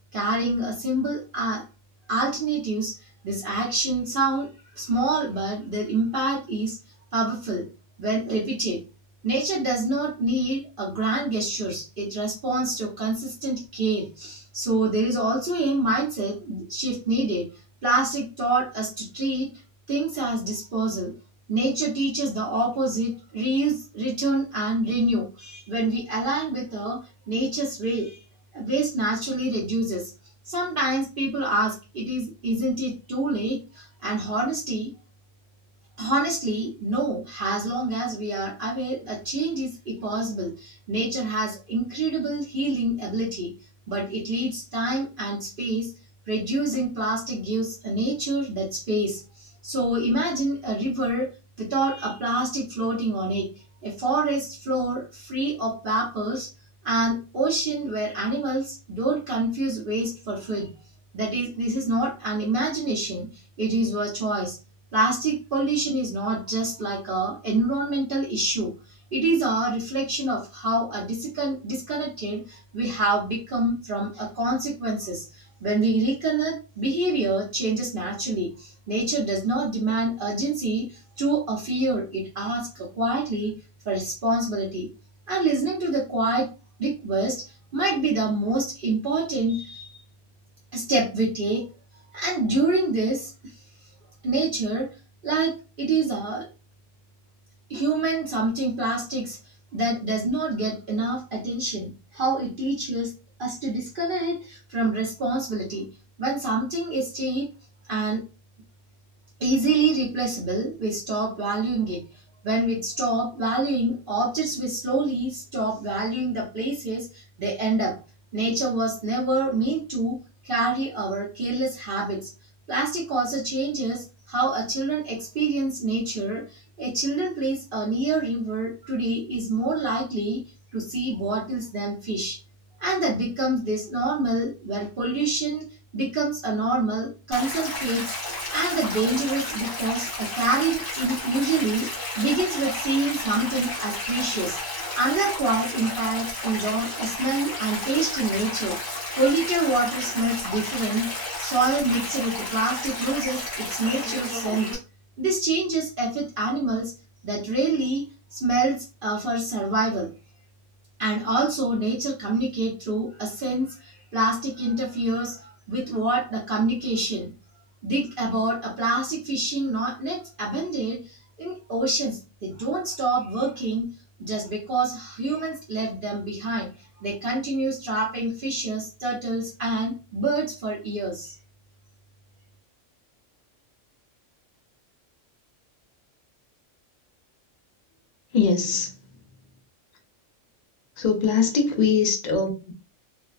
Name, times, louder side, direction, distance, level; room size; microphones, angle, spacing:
voice 1, 0.1-1.6 2.1-2.9 3.2-4.5 4.8-6.8 7.1-7.6 8.0-8.8 9.2-17.5 17.8-19.5 19.9-21.1 21.5-28.2 28.5-30.1 30.4-34.9 36.0-43.5 43.9-45.9 46.3-51.3 51.6-53.5 53.8-56.5 56.8-60.7 61.1-63.3 63.6-64.6 64.9-68.7 69.1-83.5 83.8-84.9 85.3-86.5 86.8-87.4 87.7-89.9 90.7-91.7 92.1-93.3 94.2-94.9 95.2-95.5 95.8-96.5 97.7-99.4 99.7-103.1 103.4-105.9 106.2-107.5 107.9-108.2 109.4-112.0 112.4-117.9 118.3-120.2 120.4-122.3 122.7-130.4 130.7-132.4 132.8-135.6 135.9-138.2 138.5-141.9 142.2-144.6 144.9-148.8 149.2-151.1 151.4-154.7 155.2-156.9 157.2-158.0 158.3-160.1 161.0-167.3 167.8-173.9 174.2-176.7 177.0-181.3, right 2 dB, 50° right, 0.8 m, -26 dB
Stream, 137.3-154.8, left 1 dB, 25° left, 0.6 m, -32 dB
voice 2, 188.3-189.0 191.0-192.7, left 5 dB, 70° left, 0.4 m, -22 dB
2.5 x 2.1 x 2.3 m
omnidirectional pair, 1.3 m